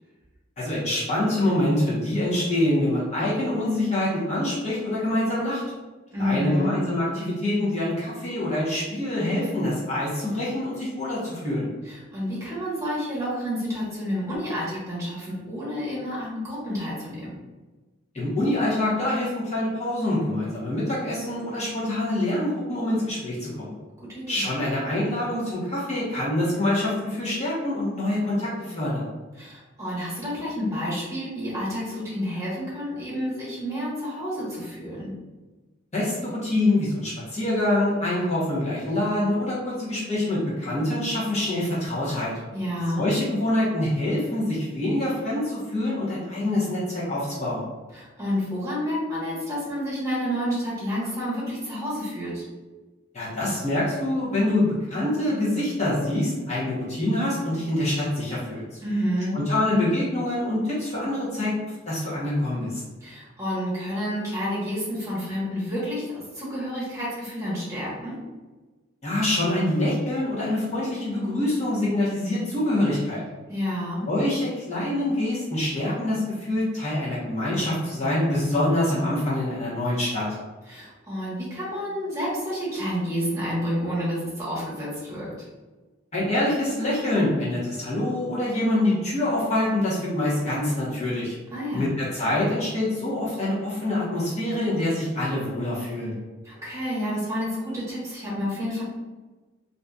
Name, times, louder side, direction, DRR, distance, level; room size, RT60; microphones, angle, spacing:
voice 1, 0.6-5.6 6.2-11.7 18.1-23.7 24.3-29.0 35.9-42.3 43.0-47.6 53.1-58.8 59.3-61.6 61.8-62.8 69.0-73.2 74.1-80.3 86.1-91.4 91.7-96.2, left 1 dB, 35° left, -7 dB, 1.1 m, -25 dB
voice 2, 6.1-6.7 11.8-17.3 24.0-24.4 29.4-35.1 42.5-43.1 47.9-52.4 58.8-59.4 63.0-68.2 73.5-74.1 80.7-85.5 91.5-91.9 96.4-98.8, equal, 15° right, -8 dB, 1.3 m, -29 dB
4.0 x 2.7 x 2.4 m, 1.2 s
head